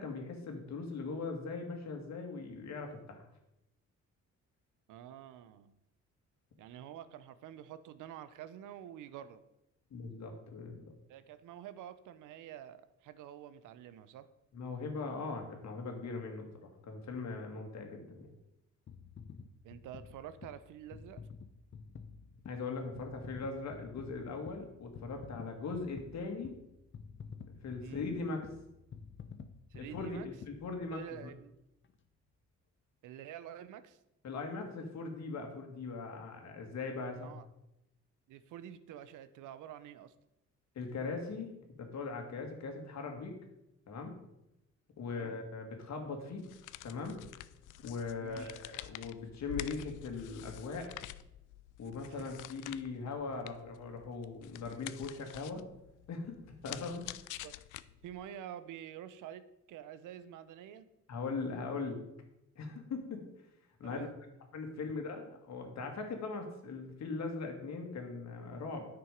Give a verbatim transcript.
كان بيحس بالتروس اللي جوه ازاي ماشيه ازاي ويعرف يفتحها. اه يعني هو كان حرفيا بيحط ودانه على الخزنة ويجرب. بالظبط بالظبط. هي كانت موهبة أكتر ما هي حاجة هو متعلمها، صح؟ موهبه، اه كانت موهبه كبيره منه بصراحه، كان فيلم ممتع جدا يعني. أنت اتفرجت على الفيل الأزرق؟ عايز اقول لك اتفرجت على الفيل الازرق الجزء الاول، واتفرجت على الجزء الثاني في ال ثري دي ماكس. ثري دي الفور دي ماكس؟ الفور دي ماكس اللي اللي هي الأي ماكس؟ في الاي ماكس الفور دي بقى، فور دي بقى ازاي بقى صح؟ اه دي الفور دي بتبقى شا... بتبقى عبارة عن إيه أصلا؟ الكراسي انت بتقعد على الكراسي، الكراسي بتتحرك بيك، تمام، تمام؟ وبتخبط فيك، تمام، و... وبتشم ريحة الأجواء، ومثلا تيجي هوا راحوا ضاربين في وشك هوا. تمام؟ في مية بيرش عليك ازايز معدنية. هقول هقول انا عايز تمام. اقول لك عارفين الفيلم ده، هو انت فاكر طبعا الفيل الازرق اتنين كان رعب.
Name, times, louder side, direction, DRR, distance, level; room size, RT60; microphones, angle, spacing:
voice 1, 0.0-3.3 9.9-10.8 14.5-18.3 22.5-26.6 27.6-28.5 29.8-31.3 34.2-37.4 40.8-41.5 41.8-43.4 43.9-44.1 45.0-46.4 46.8-47.2 47.8-50.9 51.8-55.6 56.1-56.3 56.6-57.1 61.1-62.0 62.6-63.2 63.8-64.1 64.5-68.9, left 4 dB, 65° left, 3 dB, 2.1 m, -40 dB
voice 2, 4.9-5.7 6.6-9.4 11.1-14.3 19.6-21.2 27.8-28.1 29.7-30.3 30.9-31.6 33.0-34.0 37.0-37.4 38.3-40.1 45.1-45.4 48.2-48.5 52.1-52.4 56.6-56.8 57.4-57.5 58.0-60.9 63.8-64.1, right 10 dB, 85° right, 13 dB, 0.7 m, -48 dB
sound 1, 18.9-31.3 31.8-32.0, left 5 dB, 40° left, 0.8 m, -51 dB
sound 2, 46.4-58.3, left 14 dB, 85° left, 0.5 m, -48 dB
9.7 x 6.0 x 5.1 m, 0.87 s
cardioid pair, 90°, 30 cm